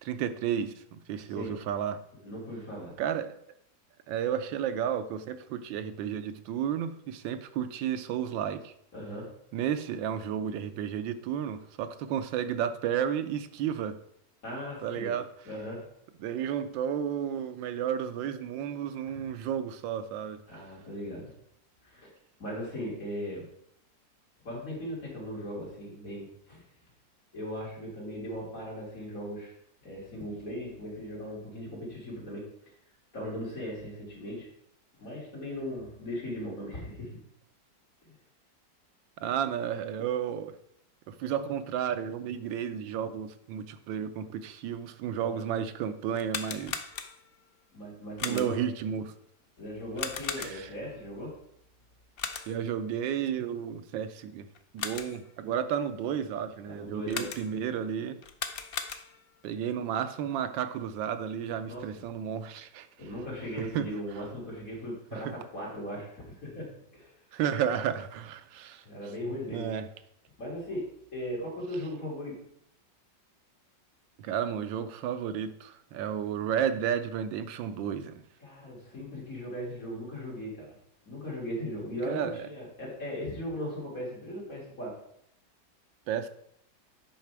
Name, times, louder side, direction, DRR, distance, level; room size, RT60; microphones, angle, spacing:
voice 1, 0.0-2.0 3.0-3.3 4.1-8.7 9.5-14.0 14.8-15.2 16.2-20.4 39.2-40.5 41.1-46.8 48.2-49.1 50.5-50.7 52.5-54.5 54.7-58.2 59.4-62.9 63.6-63.9 65.2-65.3 67.3-68.8 69.5-69.9 74.2-78.1 82.1-82.5 86.1-86.3, right 9 dB, 90° right, 11 dB, 1.4 m, -32 dB
voice 2, 1.3-1.6 2.2-3.0 8.9-9.4 14.4-15.2 15.5-15.9 19.1-19.2 20.5-21.3 21.8-22.1 22.4-23.5 24.5-26.6 27.3-29.5 29.8-32.5 33.1-34.5 35.0-37.2 38.0-38.2 45.1-45.4 47.7-48.6 49.6-51.4 56.7-57.4 61.7-62.0 63.0-67.2 68.8-69.8 70.4-72.4 78.4-80.8 81.1-85.0, equal, 45° left, -4 dB, 3.5 m, -38 dB
sound 1, 46.1-47.4 48.2-48.7 50.0-50.8 52.2-52.7 54.5-55.3 57.1-57.7 58.2-59.4, left 6 dB, 75° left, 0.5 m, -37 dB
8.7 x 5.8 x 4.7 m, 0.73 s
omnidirectional pair, 2.0 m